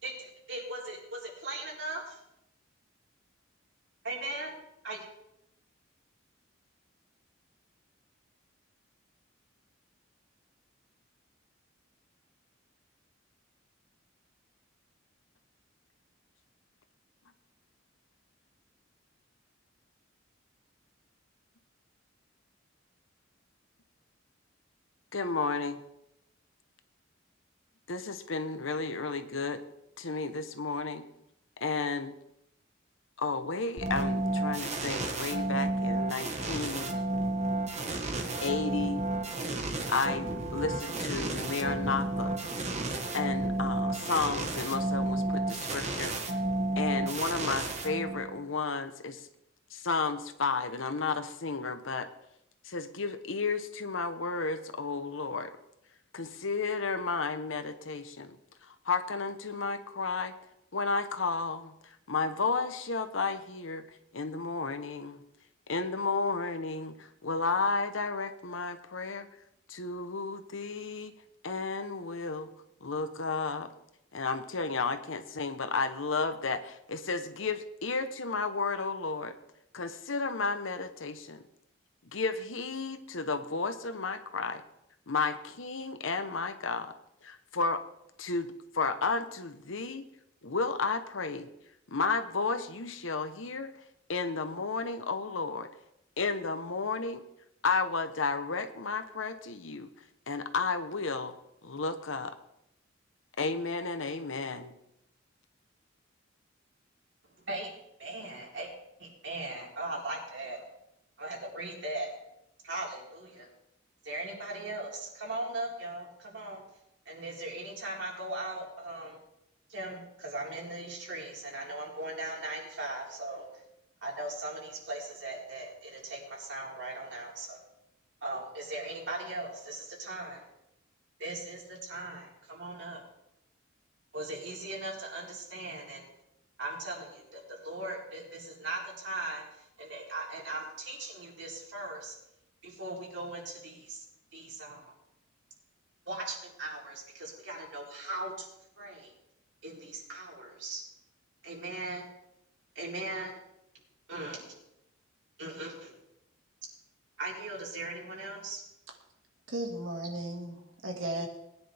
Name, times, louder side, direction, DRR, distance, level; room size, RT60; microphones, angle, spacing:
voice 1, 0.0-2.2 4.0-4.6 4.8-5.0 107.5-107.7 108.0-108.7 109.0-110.6 111.2-112.1 112.6-113.5 114.0-116.6 117.1-119.2 119.7-123.5 124.0-127.6 128.2-130.4 131.2-133.0 134.1-136.0 136.6-142.1 142.6-144.0 144.3-144.9 146.1-148.5 148.8-149.1 149.6-150.8 151.4-152.1 152.8-153.3 154.1-154.5 155.4-156.0 157.2-158.6, right 2 dB, 65° right, -2 dB, 3.7 m, -39 dB
voice 2, 25.1-25.8 27.9-29.6 30.0-31.0 31.6-32.1 33.2-37.0 38.4-39.1 39.9-42.4 43.1-46.1 46.8-49.3 49.7-52.1 52.6-55.5 56.1-58.4 58.7-60.3 60.7-61.7 62.1-63.8 64.1-65.2 65.7-69.3 69.7-71.1 71.4-72.5 72.8-73.7 74.1-79.3 79.7-81.4 82.1-84.6 85.1-86.9 87.2-87.8 88.2-90.0 90.4-91.5 91.9-93.7 94.1-95.7 96.2-97.2 97.6-99.9 100.3-101.3 101.6-102.3 103.4-104.7, left 4 dB, 85° left, 10 dB, 1.0 m, -32 dB
sound 1, 33.8-48.4, right 2 dB, 35° right, 1.4 m, -32 dB
voice 3, 159.5-161.3, right 1 dB, 80° right, 3 dB, 2.0 m, -35 dB
19.5 x 10.0 x 3.5 m, 0.82 s
head